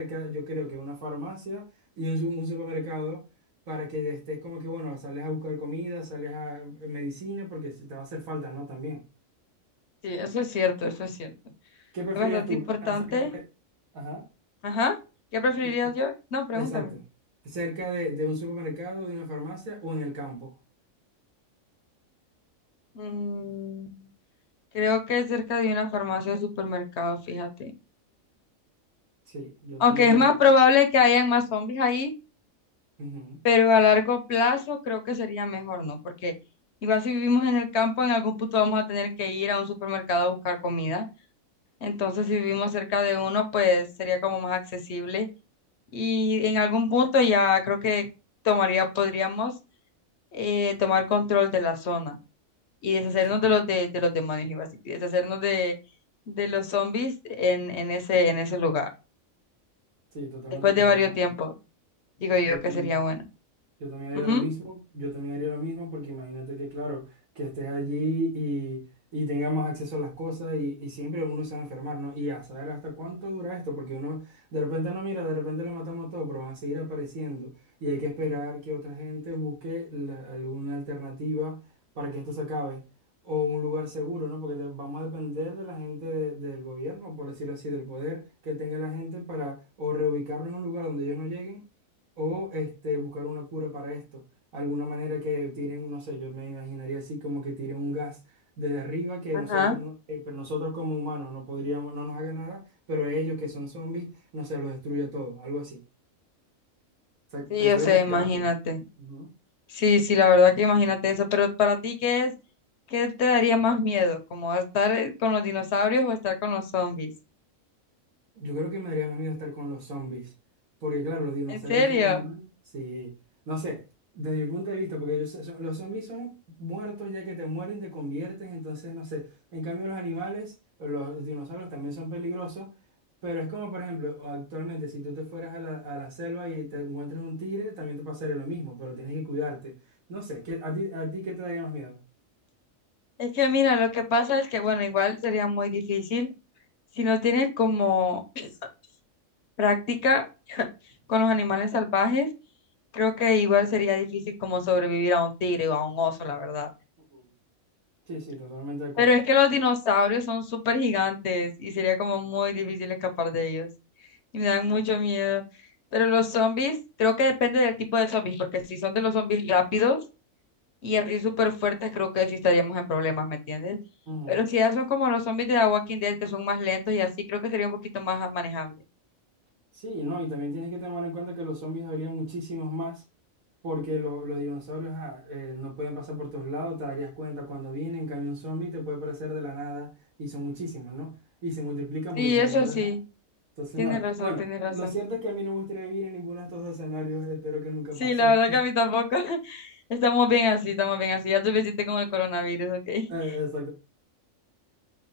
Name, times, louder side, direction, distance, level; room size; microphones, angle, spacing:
voice 1, 0.0-1.7 2.0-3.2 3.7-9.0 11.9-13.4 13.9-14.3 16.5-17.0 17.4-20.5 29.3-30.3 33.0-33.4 60.1-61.1 62.4-63.0 63.8-68.9 69.1-77.5 77.8-81.6 82.0-82.8 83.2-91.6 92.2-94.2 94.5-98.2 98.6-105.8 107.3-108.4 109.0-109.3 118.4-120.3 120.8-122.4 122.7-123.1 123.5-123.8 124.1-132.7 133.2-139.7 140.1-142.0 157.1-157.3 158.1-159.1 174.1-174.4 179.7-183.0 183.6-189.9 190.2-191.1 191.4-193.0 193.6-198.6 203.1-203.7, left 1 dB, 80° right, 1.7 m, -33 dB
voice 2, 10.0-11.3 12.2-13.3 14.6-15.0 15.3-16.9 22.9-24.1 24.7-27.7 29.8-32.1 33.4-36.3 36.8-41.1 41.8-45.3 45.9-48.1 48.4-49.5 50.3-52.2 52.8-55.7 56.3-58.9 60.5-61.5 62.2-63.2 64.1-64.5 99.3-99.8 107.5-108.8 109.7-112.3 112.9-117.1 121.5-122.2 143.2-146.3 147.0-148.5 149.6-150.7 151.1-152.3 152.9-156.7 159.0-163.7 164.3-165.4 165.9-170.0 170.8-173.8 174.3-178.8 192.2-193.0 193.8-195.0 198.0-203.1, left 5 dB, 60° left, 1.0 m, -24 dB
4.3 x 2.2 x 4.0 m
omnidirectional pair, 1.4 m